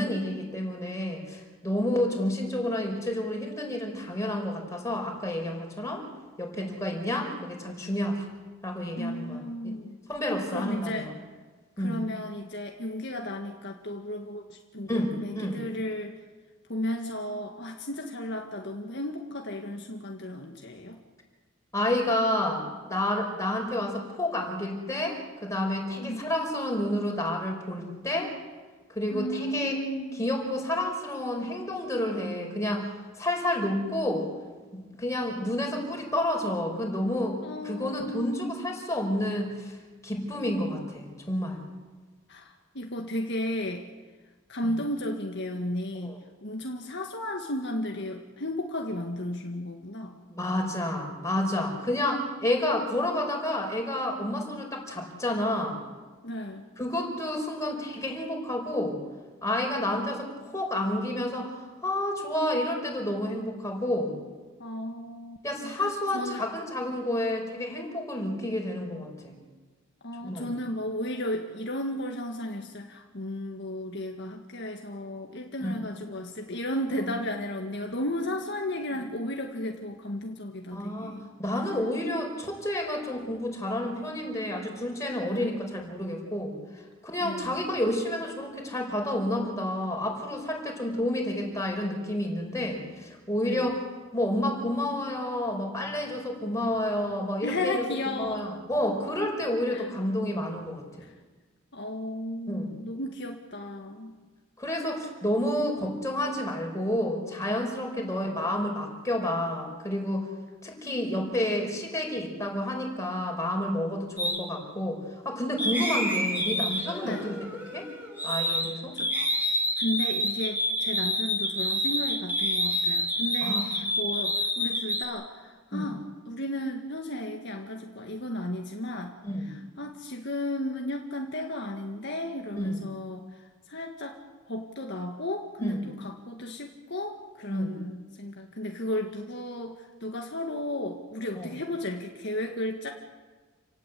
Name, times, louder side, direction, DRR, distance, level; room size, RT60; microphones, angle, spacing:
voice 1, 0.0-6.1 6.4-8.3 8.6-9.7 10.1-11.1 11.8-12.0 14.9-15.6 21.7-28.3 29.0-29.8 30.2-32.9 33.2-34.3 34.7-37.4 37.6-39.8 40.0-41.6 44.6-44.7 46.0-46.2 50.3-55.8 56.8-59.0 59.4-61.5 61.8-64.1 65.4-69.3 70.2-70.5 75.6-75.8 77.0-77.1 80.7-81.1 81.4-86.5 87.0-93.8 94.1-97.8 98.2-100.8 102.5-102.7 104.6-110.3 110.6-115.0 115.2-117.4 117.7-117.9 118.2-118.9 123.4-123.8 125.7-125.9 129.2-129.5 132.5-132.8 135.6-135.9 137.5-137.8 141.4-141.5, left 1 dB, 15° left, 1 dB, 5.4 m, -30 dB
voice 2, 9.0-10.0 10.5-11.1 11.8-16.2 16.7-21.0 26.0-26.2 29.1-30.3 37.4-38.7 42.3-43.9 44.5-50.2 56.2-56.6 64.6-65.4 65.6-66.5 70.0-81.2 85.3-85.6 87.2-87.6 93.4-93.7 97.4-98.5 99.7-99.9 101.0-101.1 101.7-104.1 107.9-108.1 110.9-111.9 117.0-117.3 118.9-119.1 119.8-129.2 129.5-134.2 134.5-142.9, left 1 dB, 55° left, 2 dB, 1.9 m, -34 dB
sound 1, 114.2-114.4 115.6-118.7 119.0-125.0, equal, 10° right, 4.5 m, -28 dB
29.0 x 18.0 x 8.5 m, 1.3 s
head